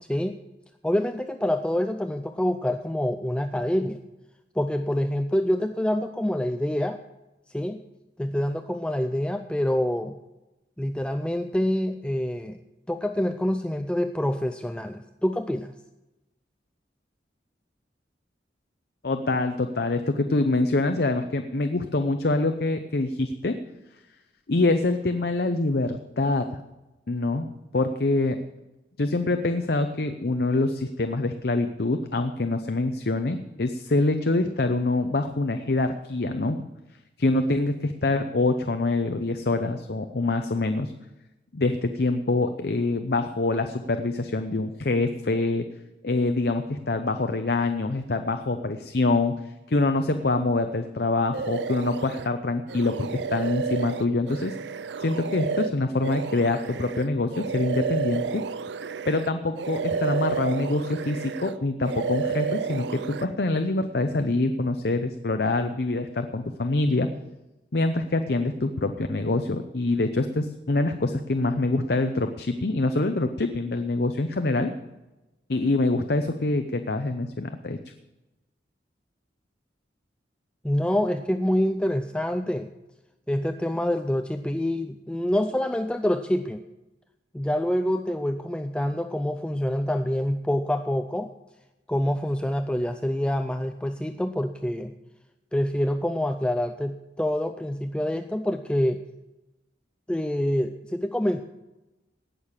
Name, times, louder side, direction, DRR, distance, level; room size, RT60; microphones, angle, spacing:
voice 1, 0.8-4.0 4.6-7.0 7.5-7.8 8.2-10.2 10.8-12.6 12.9-15.7 80.6-82.7 83.3-86.6 87.3-91.3 91.9-94.9 95.5-99.0 100.1-101.4, left 1 dB, 5° left, 7 dB, 0.4 m, -26 dB
voice 2, 19.0-23.6 24.5-26.5 27.1-27.5 27.7-28.4 29.0-36.6 37.2-40.9 41.5-45.6 46.0-49.3 49.7-54.5 55.0-58.4 59.1-67.1 67.7-74.7 75.5-77.8, left 2 dB, 60° left, 7 dB, 0.7 m, -25 dB
sound 1, 51.3-52.3 52.7-59.3 59.6-61.6 61.8-63.2, right 6 dB, 70° right, 0.4 m, -31 dB
18.0 x 6.7 x 7.3 m, 1.0 s
head